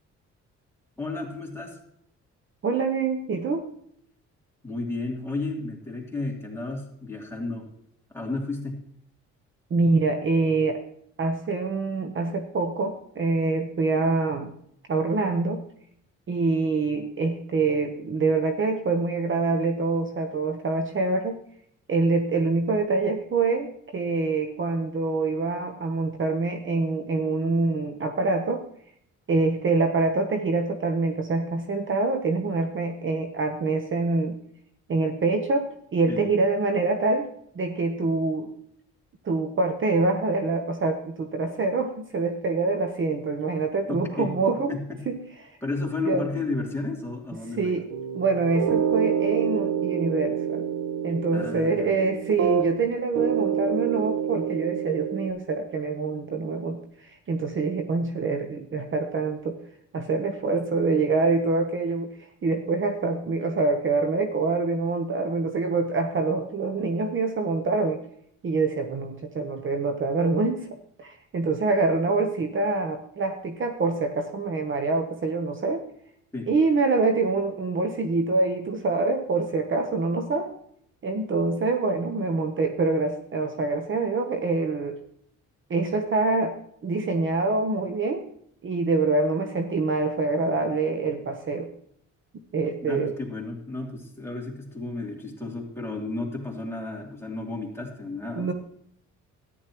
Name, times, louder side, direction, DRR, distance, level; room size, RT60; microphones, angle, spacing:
voice 1, 1.0-1.8 4.6-7.7 8.1-8.8 36.1-36.2 43.9-45.0 45.6-47.7 51.3-51.9 76.3-76.5 92.9-98.5, left 3 dB, 10° left, -2 dB, 2.9 m, -32 dB
voice 2, 2.6-3.6 9.7-10.8 11.2-14.5 14.9-15.6 16.3-21.3 21.9-28.6 29.3-34.4 34.9-37.3 37.5-38.5 39.2-44.7 45.1-45.2 46.0-46.3 47.6-47.9 48.1-50.6 51.0-59.6 59.9-62.1 62.4-68.0 68.4-70.7 71.0-75.8 76.5-80.5 81.0-85.0 85.7-86.5 86.8-88.3 88.6-91.7 92.5-93.1 98.4-98.5, right 3 dB, 40° right, 5 dB, 1.0 m, -25 dB
sound 1, 47.9-52.9 53.2-55.3, right 8 dB, 65° right, 1.1 m, -27 dB
13.5 x 10.5 x 3.0 m, 0.68 s
cardioid pair, 90°, 30 cm